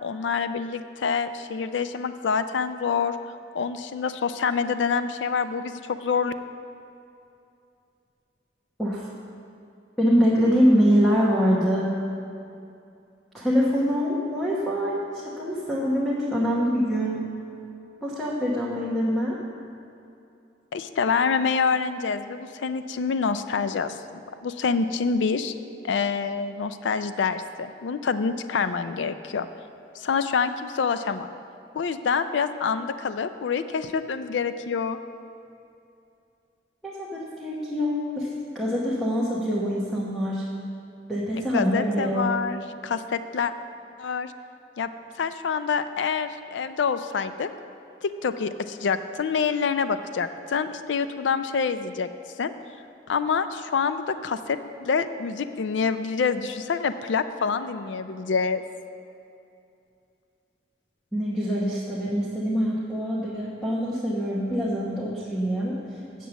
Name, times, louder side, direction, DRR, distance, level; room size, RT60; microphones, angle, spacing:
voice 1, 0.0-3.2 3.5-6.3 20.7-25.5 25.8-29.5 29.9-31.3 31.7-35.0 41.4-43.5 44.0-44.3 44.8-44.9 45.2-47.5 48.0-52.1 52.4-52.5 53.1-58.6, left 5 dB, 85° left, 11 dB, 0.4 m, -26 dB
voice 2, 10.0-11.9 13.3-17.2 18.0-19.4 36.8-38.3 38.5-40.4 41.1-42.3 61.1-66.3, equal, ahead, -6 dB, 1.0 m, -24 dB
8.2 x 7.4 x 7.0 m, 2.7 s
head